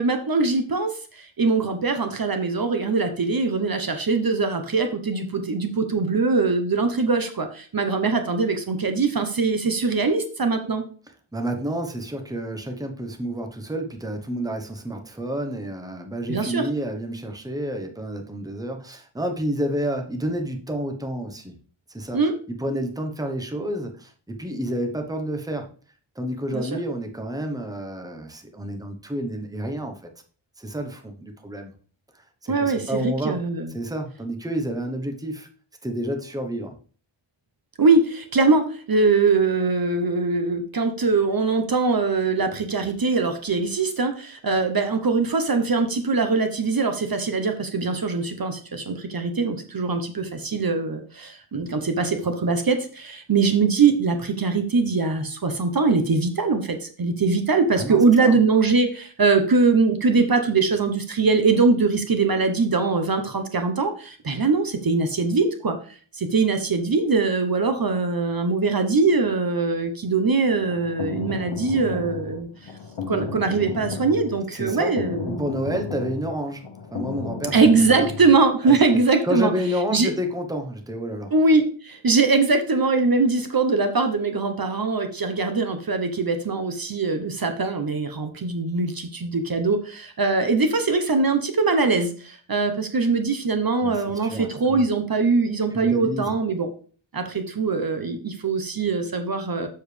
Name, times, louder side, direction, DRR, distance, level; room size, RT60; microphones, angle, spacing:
voice 1, 0.0-10.8 16.3-16.7 22.1-22.3 26.5-26.8 32.5-33.7 37.8-65.8 66.2-72.5 73.1-75.4 77.5-79.5 79.9-80.1 81.3-96.7 97.1-99.7, right 4 dB, 50° right, 7 dB, 0.9 m, -22 dB
voice 2, 11.3-21.5 21.9-22.2 22.5-25.7 26.1-30.1 30.6-31.7 32.1-33.4 33.7-35.5 35.8-36.8 57.7-58.4 74.5-74.9 75.2-76.6 76.9-77.6 77.9-78.1 78.6-78.8 79.2-81.3 93.8-93.9 94.2-94.8 95.7-96.4, equal, 10° right, 5 dB, 1.0 m, -29 dB
sound 1, 70.5-78.4, left 6 dB, 70° left, 1.1 m, -34 dB
7.2 x 6.9 x 3.3 m, 0.42 s
wide cardioid pair, 100°, 46 cm